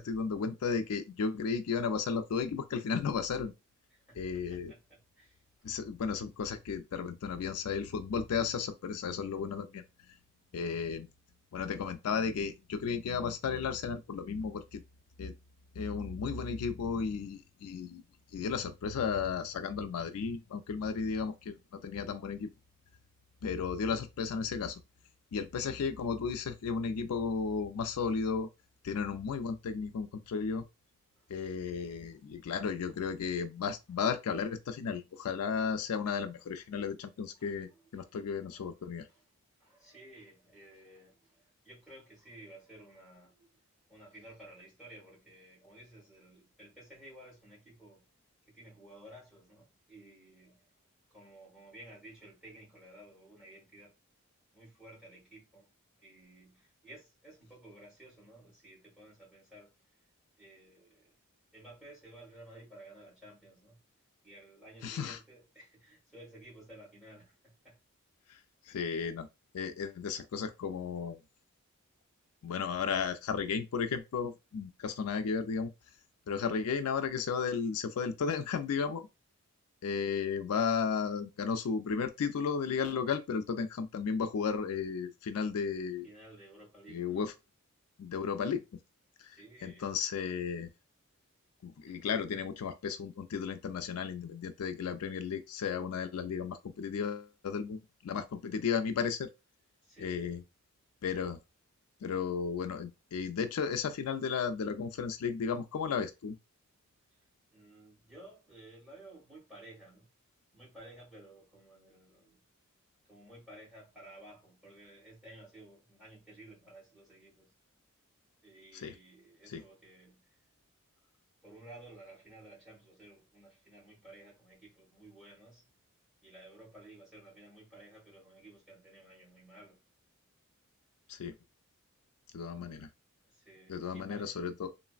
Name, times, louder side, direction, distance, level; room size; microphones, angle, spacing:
voice 1, 0.0-3.5 4.2-4.7 5.6-9.8 10.5-11.1 11.5-14.8 15.2-15.3 15.7-18.0 18.3-22.5 23.4-24.8 25.3-28.5 28.8-30.7 31.3-39.1 64.8-65.2 68.3-68.4 68.7-69.3 69.5-71.2 72.4-75.7 76.3-79.1 79.8-86.1 86.9-87.3 88.0-88.6 89.2-90.7 91.6-99.3 100.0-100.4 101.0-101.4 102.0-106.4 118.7-118.9 119.5-119.6 131.1-131.3 132.3-132.9 133.7-134.7, left 6 dB, 85° left, 0.4 m, -34 dB
voice 2, 3.9-5.4 31.2-31.3 37.4-38.1 38.4-38.6 39.1-39.2 39.6-43.6 43.9-48.0 48.5-50.7 51.1-53.9 54.5-55.7 56.0-59.7 60.4-61.2 61.5-63.8 64.2-67.8 68.7-68.8 86.0-87.2 89.2-89.9 91.8-92.0 99.8-100.3 107.5-110.1 110.5-112.4 113.0-117.5 118.4-120.3 121.4-125.6 126.2-129.8 133.3-134.4, right 1 dB, 5° right, 1.6 m, -54 dB
3.2 x 2.0 x 2.3 m
head